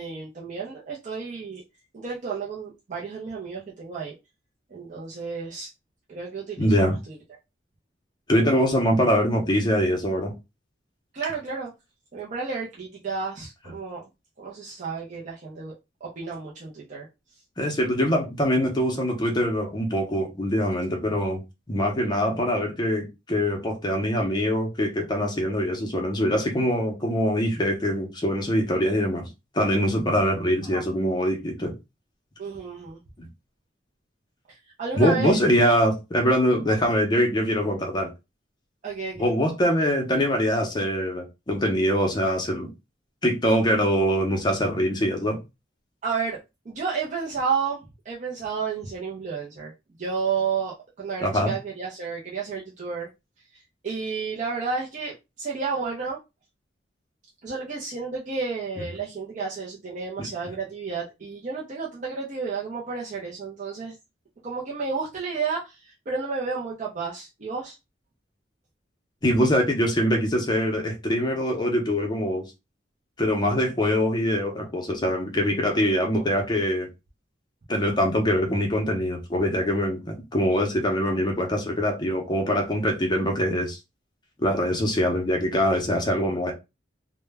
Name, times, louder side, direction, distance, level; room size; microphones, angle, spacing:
voice 1, 0.0-1.6 1.9-4.1 4.7-5.7 6.1-7.2 11.1-11.7 12.1-14.1 14.4-15.7 16.0-17.1 30.7-30.8 32.4-33.0 34.5-35.4 35.6-35.8 36.7-36.8 38.8-39.3 46.0-46.4 46.7-47.8 48.1-49.7 50.0-53.1 53.5-56.2 57.4-64.0 64.4-67.8 73.3-73.5, right 5 dB, 40° right, 0.5 m, -31 dB
voice 2, 6.6-7.0 8.3-10.3 17.6-21.4 21.7-29.3 29.5-31.7 33.2-33.3 35.0-38.1 39.2-42.7 43.2-45.4 51.2-51.5 60.2-60.3 69.2-72.4 73.2-76.9 77.7-83.8 84.4-86.5, equal, 25° left, 0.6 m, -23 dB
2.1 x 2.1 x 3.3 m
head